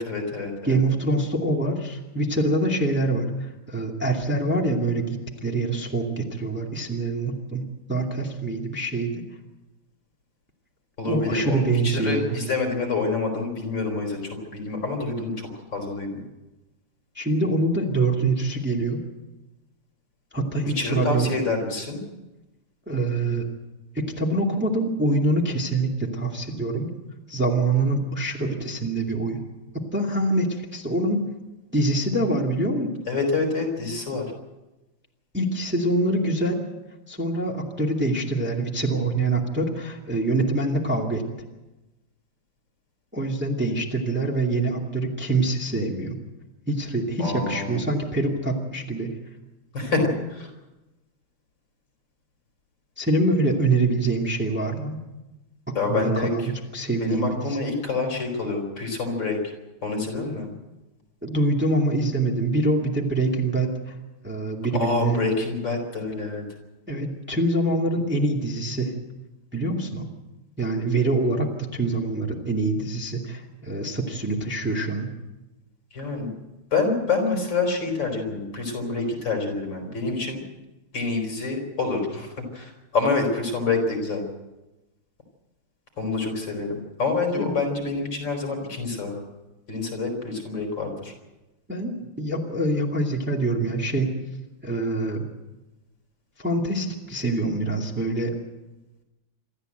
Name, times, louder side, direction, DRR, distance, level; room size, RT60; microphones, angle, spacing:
voice 1, 0.0-0.8 11.0-16.2 20.6-22.0 33.1-34.3 47.2-47.8 49.7-50.5 55.8-56.3 57.0-59.4 59.8-60.5 64.7-66.4 75.9-76.3 76.7-80.4 80.9-84.3 86.0-89.2 89.7-91.1, left 3 dB, 60° left, 3 dB, 5.4 m, -27 dB
voice 2, 0.6-9.2 11.1-12.4 17.1-19.0 20.3-21.3 22.9-23.5 23.9-26.9 27.3-29.4 29.9-31.2 31.7-32.9 35.3-36.6 37.1-41.2 43.1-46.2 46.7-49.1 53.0-55.0 55.7-57.6 61.2-64.0 64.2-65.2 66.9-68.9 69.5-70.1 70.6-75.1 87.4-87.5 91.7-94.1 94.6-95.3 96.4-98.3, right 2 dB, 5° right, -1 dB, 2.3 m, -25 dB
27.0 x 13.5 x 7.9 m, 1.1 s
omnidirectional pair, 2.3 m